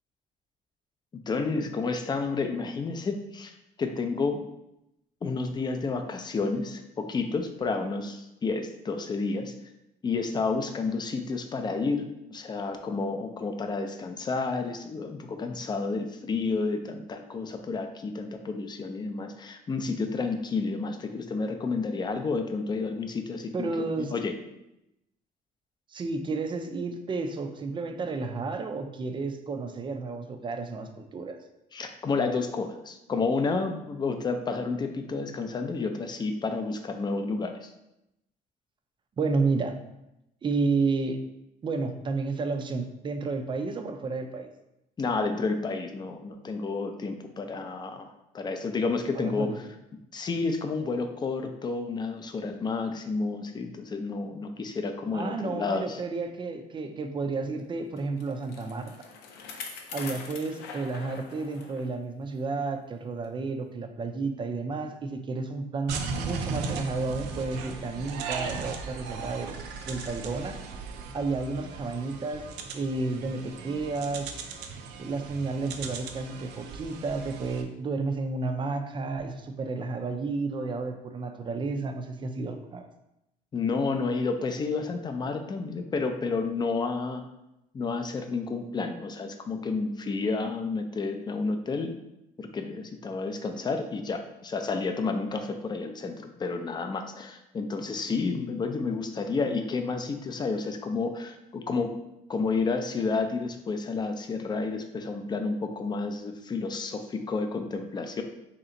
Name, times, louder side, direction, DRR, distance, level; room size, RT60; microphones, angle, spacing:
voice 1, 1.3-4.4 5.2-9.5 10.0-12.0 12.3-23.7 24.0-24.3 31.7-37.7 45.0-49.5 50.1-56.0 83.5-87.2 87.7-91.9 92.4-101.9 102.3-108.2, left 4 dB, 25° left, 6 dB, 0.5 m, -30 dB
voice 2, 23.5-24.1 25.9-31.4 39.2-39.8 40.4-41.2 41.6-44.5 49.1-49.6 55.1-59.1 59.9-69.6 69.9-70.6 71.1-74.3 75.0-82.9, right 3 dB, 30° right, 7 dB, 0.4 m, -31 dB
Bicycle, 58.0-61.9 62.3-62.4 63.2-63.3, left 5 dB, 85° left, 0.6 m, -43 dB
sound 1, 65.9-77.6, right 4 dB, 85° right, 0.5 m, -37 dB
3.2 x 2.9 x 3.7 m, 0.87 s
cardioid pair, 110°, 17 cm